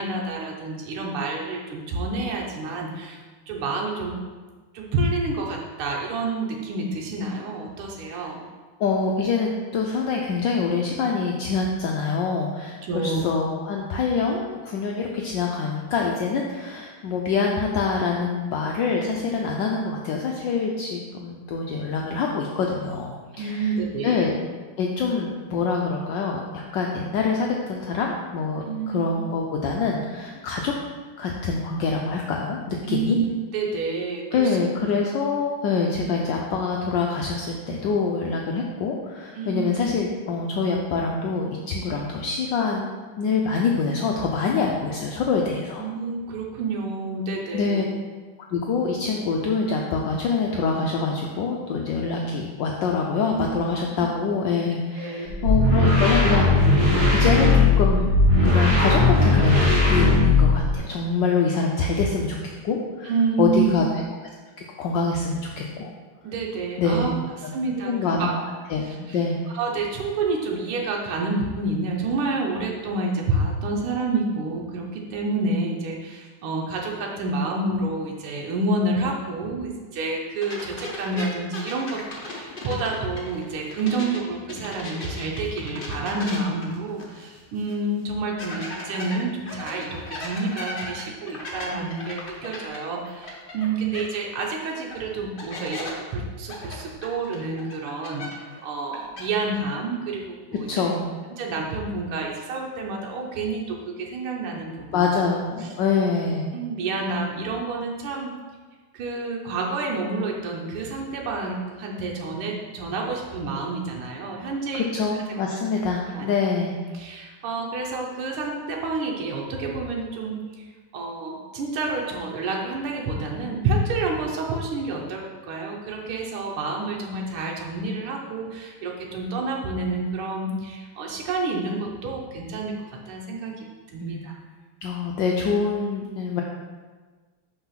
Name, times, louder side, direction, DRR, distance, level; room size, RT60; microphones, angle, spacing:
voice 1, 0.0-3.2 3.5-4.1 4.7-8.4 12.8-13.3 23.3-24.3 28.6-29.2 32.9-34.6 35.0-35.1 39.3-39.8 45.8-47.8 53.3-53.4 54.9-55.3 63.0-63.7 66.2-67.1 67.5-68.3 68.8-69.2 69.5-82.0 82.3-98.2 98.6-100.8 101.4-105.1 105.6-105.7 106.5-108.3 108.9-114.9 115.3-115.4 116.1-116.3 116.9-132.8 133.1-134.4, right 3 dB, 80° right, -1 dB, 1.7 m, -28 dB
voice 2, 8.8-23.7 24.0-24.3 24.8-30.7 31.2-33.2 34.3-42.9 43.2-45.8 47.5-47.8 48.5-56.5 57.1-58.1 58.4-59.6 59.9-62.4 62.6-63.1 63.4-63.8 64.8-65.9 66.8-67.1 67.4-67.5 67.8-69.4 100.7-101.1 104.9-106.5 114.7-116.8 134.0-134.2 134.8-136.4, left 4 dB, 75° left, 0 dB, 1.1 m, -25 dB
sound 1, 55.3-60.8, left 3 dB, 40° right, 2.2 m, -18 dB
sound 2, 80.4-84.2 84.5-87.4 87.7-87.8 88.4-93.7 93.9-94.0 94.9-95.0 95.4-95.9 96.5-98.6 98.8-99.2, left 2 dB, 45° left, 0.7 m, -36 dB
5.8 x 3.9 x 5.7 m, 1.4 s
omnidirectional pair, 2.4 m